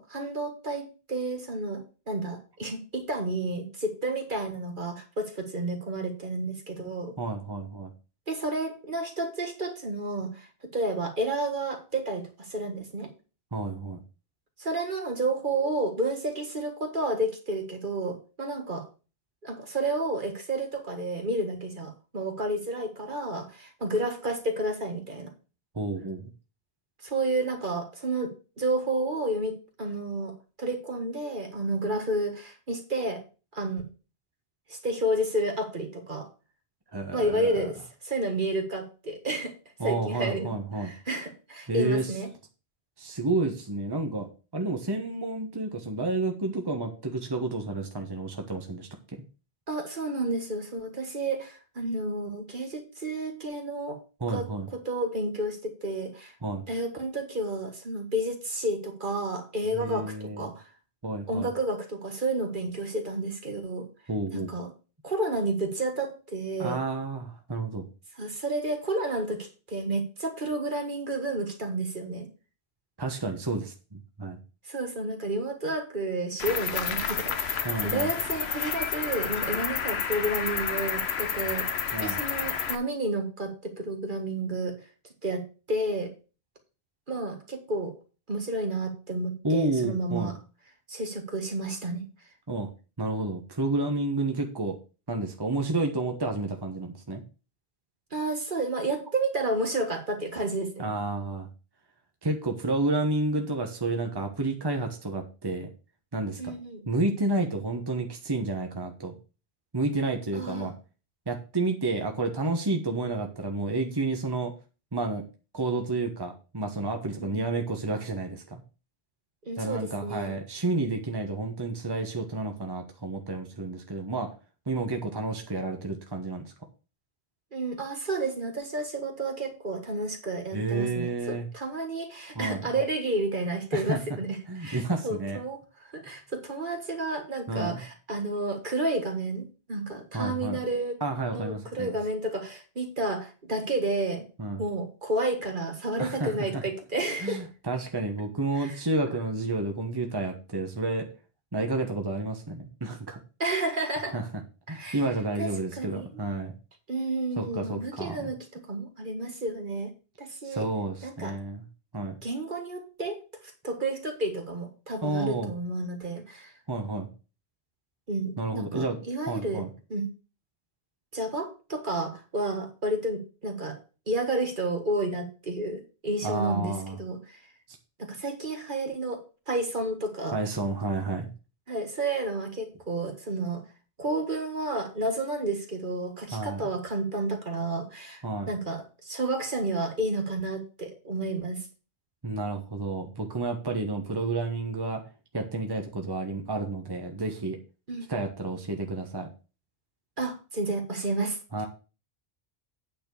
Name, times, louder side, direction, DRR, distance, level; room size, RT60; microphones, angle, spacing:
voice 1, 0.0-7.1 8.3-10.5 10.7-13.1 14.6-18.9 19.4-25.3 27.0-33.2 33.5-33.8 34.7-36.3 37.1-39.5 39.8-42.3 49.7-56.3 56.7-60.6 61.3-63.9 64.3-64.7 65.0-66.8 68.2-72.3 74.7-84.8 85.2-85.4 85.7-86.1 87.1-87.9 88.3-90.3 90.9-92.1 98.1-100.9 106.4-106.8 110.3-110.7 117.2-117.6 119.5-120.4 127.5-141.0 141.3-144.2 144.6-147.4 148.6-148.8 153.4-154.2 154.7-155.0 155.4-156.2 156.9-159.9 160.2-160.7 161.0-161.4 162.2-163.2 163.6-166.5 168.1-169.6 169.9-170.1 171.1-173.8 174.1-177.4 178.0-180.4 181.7-183.6 184.0-191.7 197.9-198.1 200.2-201.4, right 2 dB, 55° right, 4 dB, 1.8 m, -31 dB
voice 2, 7.2-7.9 13.5-14.0 25.7-26.3 36.9-37.6 39.8-40.9 41.7-42.1 43.0-44.3 44.5-48.9 54.2-54.7 56.4-56.6 59.7-60.5 61.0-61.5 64.1-64.5 66.6-67.8 73.0-74.4 77.6-78.1 81.9-82.2 89.4-90.3 92.5-92.7 93.0-94.8 95.1-97.2 100.8-101.5 102.2-105.7 106.1-106.5 106.9-109.1 109.7-110.7 111.3-114.5 114.9-115.2 115.5-118.6 119.6-124.3 124.7-126.5 130.5-131.5 132.3-132.6 133.7-134.0 134.5-135.4 137.5-137.8 140.1-140.6 141.0-142.0 144.4-144.6 146.0-146.3 147.2-151.1 151.5-153.2 154.1-154.2 154.7-156.5 157.4-158.3 160.4-161.6 161.9-162.2 165.0-165.5 166.7-167.1 168.4-169.0 169.3-169.7 176.2-177.0 180.3-181.3 186.3-186.6 188.2-188.5 192.2-195.0 195.3-197.6 198.1-199.3 201.5-201.7, right 2 dB, 25° right, 4 dB, 1.2 m, -30 dB
Cricket, 76.4-82.8, left 7 dB, 90° left, 1.2 m, -30 dB
9.0 x 4.4 x 6.9 m, 0.33 s
omnidirectional pair, 1.0 m